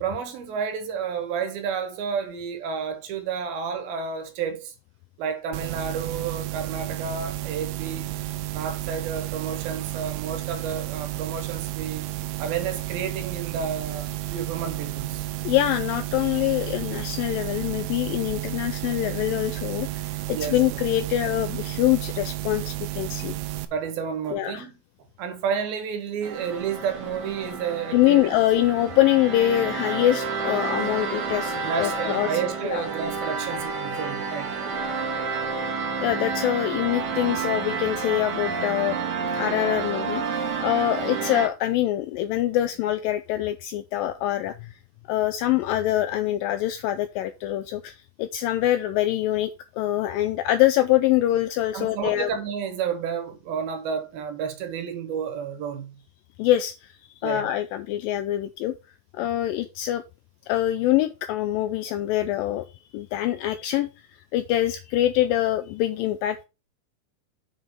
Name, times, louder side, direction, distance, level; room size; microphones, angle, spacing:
voice 1, 0.0-4.7 5.2-8.1 8.5-12.1 12.4-15.3 20.3-20.6 23.7-24.8 25.2-28.3 31.5-34.5 51.7-56.0 57.2-57.5, right 7 dB, 75° right, 3.1 m, -31 dB
sound 1, 5.5-23.7, right 17 dB, 90° right, 2.7 m, -32 dB
voice 2, 15.4-23.4 24.3-24.7 27.9-32.9 36.0-39.0 39.4-44.8 45.1-52.3 56.4-56.9 57.2-58.7 59.1-60.0 60.5-62.7 62.9-63.9 64.3-66.5, left 14 dB, 85° left, 2.0 m, -24 dB
sound 2, 26.2-41.5, right 5 dB, 55° right, 2.5 m, -30 dB
7.5 x 5.2 x 4.6 m
omnidirectional pair, 4.5 m